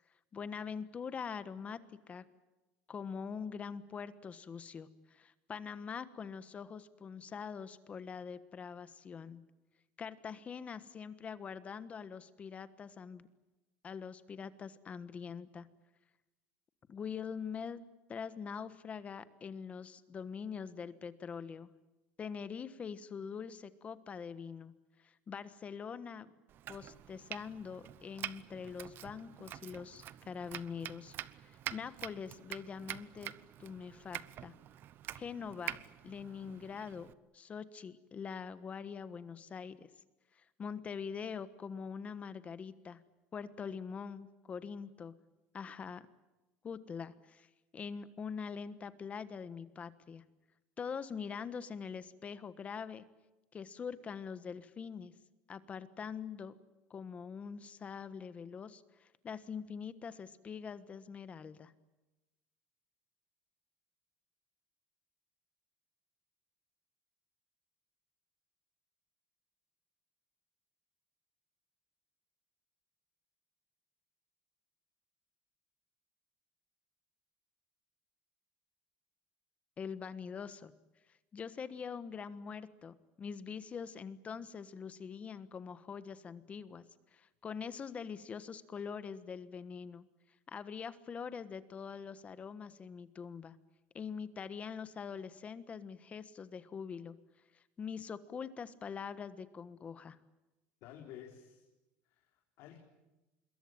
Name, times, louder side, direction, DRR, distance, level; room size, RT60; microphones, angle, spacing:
voice 1, 0.3-2.2 2.9-9.4 10.0-13.3 13.8-15.7 16.9-17.8 18.1-21.7 22.2-24.7 25.0-26.3 26.7-31.1 31.4-33.3 33.6-34.5 35.2-39.9 40.3-43.0 43.3-45.1 45.5-46.1 46.6-47.5 47.7-50.2 50.8-53.0 53.5-55.1 55.5-56.5 56.9-61.7 79.8-80.7 81.3-86.8 87.1-90.1 90.5-93.6 93.9-97.1 97.5-100.2, left 6 dB, 30° left, 13 dB, 1.4 m, -44 dB
Domestic sounds home sounds, 26.5-37.1, right 12 dB, 50° right, 0.9 m, -46 dB
voice 2, 100.8-101.7 102.0-102.8, left 10 dB, 65° left, 1 dB, 4.2 m, -52 dB
26.5 x 22.0 x 8.9 m, 1.0 s
cardioid pair, 130°, 5 cm